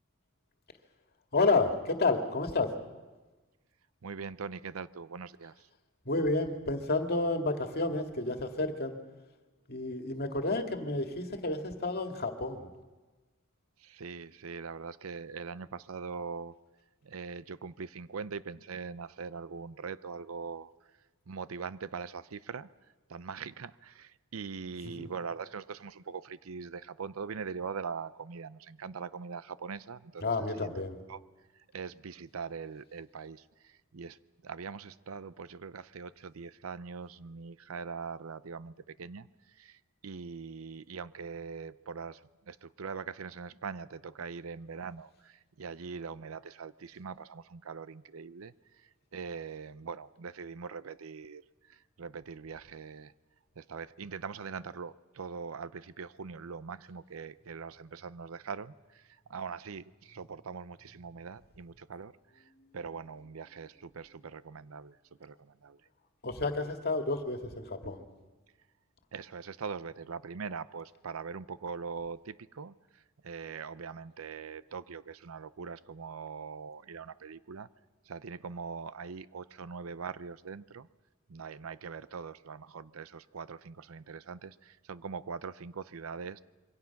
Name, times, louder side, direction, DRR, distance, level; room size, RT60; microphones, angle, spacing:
voice 1, 1.3-2.7 6.1-9.0 9.7-12.7 25.0-25.1 30.2-31.0 62.6-62.7 66.2-68.1, left 3 dB, 50° left, 5 dB, 2.0 m, -30 dB
voice 2, 4.0-5.7 13.8-16.5 17.0-20.7 21.3-22.7 23.1-30.7 31.1-31.2 31.7-34.2 34.4-39.3 39.6-48.5 49.1-51.4 51.7-53.1 53.6-62.4 62.7-65.8 69.1-72.7 73.2-77.7 78.1-80.9 81.3-86.4, right 5 dB, 80° right, 16 dB, 0.6 m, -42 dB
26.5 x 23.0 x 5.9 m, 1.2 s
head